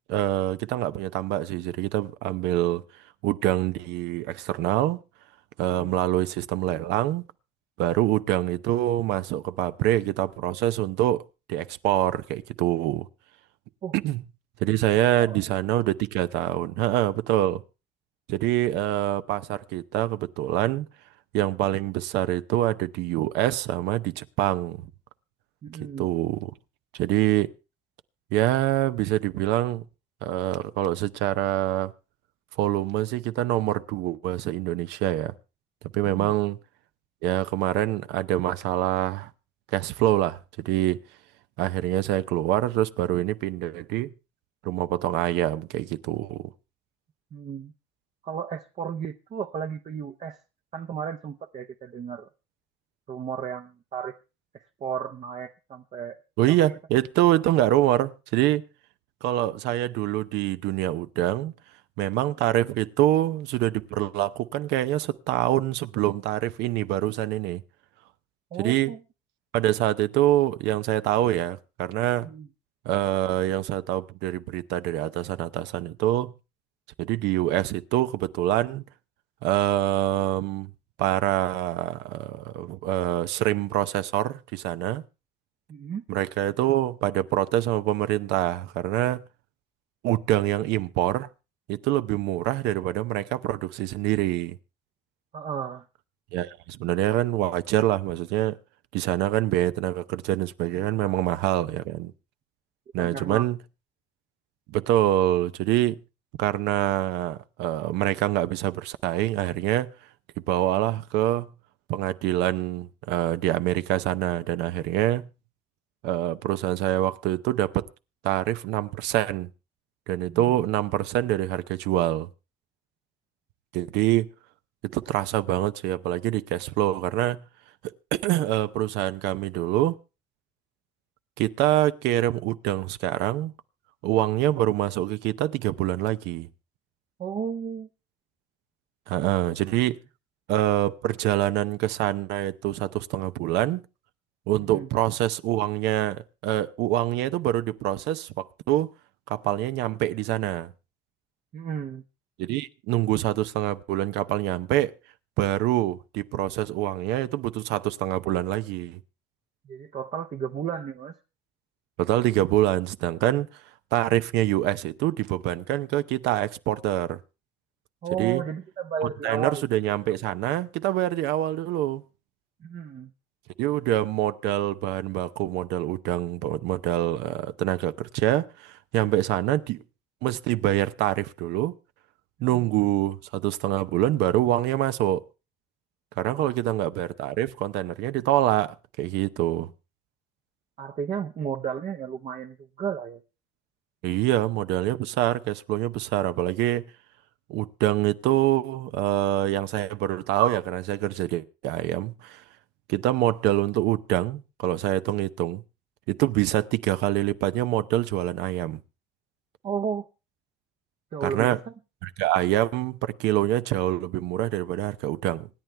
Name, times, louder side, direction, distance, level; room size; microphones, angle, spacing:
voice 1, 0.1-2.8 3.2-5.0 5.6-7.2 7.8-11.2 11.5-13.1 13.9-14.2 14.6-17.6 18.3-20.9 21.3-24.8 26.0-26.5 27.0-27.5 28.3-29.8 30.2-31.9 32.6-35.3 35.9-36.6 37.2-39.3 39.7-40.4 40.6-41.0 41.6-44.1 44.6-46.4 56.4-58.6 59.2-61.5 62.0-67.6 68.6-68.9 69.5-72.3 72.9-76.3 77.0-78.8 79.4-80.7 81.0-85.0 86.1-89.2 90.0-91.3 91.7-94.6 96.3-98.6 98.9-102.1 102.9-103.6 104.7-106.0 106.4-109.9 110.5-111.5 111.9-115.3 116.0-117.8 118.2-119.5 120.1-122.3 123.7-124.3 124.9-127.4 128.1-130.0 131.4-133.5 134.0-136.5 139.1-140.0 140.5-143.8 144.5-148.9 149.3-150.7 152.4-154.9 155.4-159.0 162.0-163.5 163.9-167.2 168.2-168.4 169.0-172.0 173.6-179.8 180.2-181.7 182.4-185.2 186.2-189.7 194.0-196.8 197.5-202.4 202.9-205.6 206.1-208.8 211.2-211.6 212.0-215.5, right 14 dB, 90° right, 0.7 m, -25 dB
voice 2, 25.6-26.1 36.0-36.3 47.3-47.7 48.2-50.4 50.7-52.3 53.1-54.1 54.5-56.2 56.5-56.6 68.5-69.0 72.2-72.5 85.7-86.0 95.3-95.9 101.0-101.1 103.0-103.5 120.3-120.5 137.2-137.9 144.6-144.9 151.5-152.0 159.7-161.2 168.0-169.6 172.6-173.1 182.5-182.7 186.3-186.6 190.8-193.2 209.6-210.1 211.1-211.7, right 7 dB, 45° right, 0.7 m, -33 dB
26.0 x 9.2 x 3.3 m
cardioid pair, 110°, 17 cm